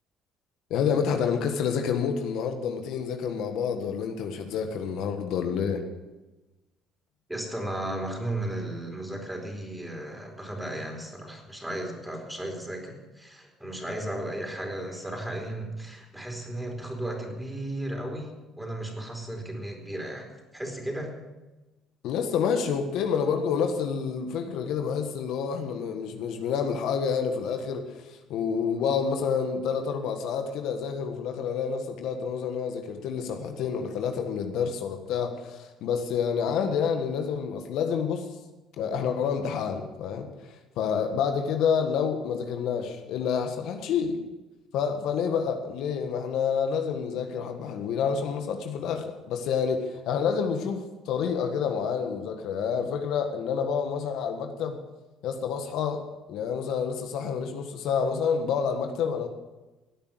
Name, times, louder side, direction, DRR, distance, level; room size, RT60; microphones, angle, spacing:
voice 1, 0.7-5.8 22.0-38.3 38.8-40.3 40.8-44.2 44.7-54.8 55.2-56.0 56.3-59.3, left 6 dB, 70° left, 5 dB, 1.6 m, -28 dB
voice 2, 7.3-20.3 20.5-21.1, right 1 dB, 5° right, 3 dB, 4.3 m, -35 dB
16.5 x 8.8 x 7.8 m, 1.1 s
supercardioid pair, 75°, 0 cm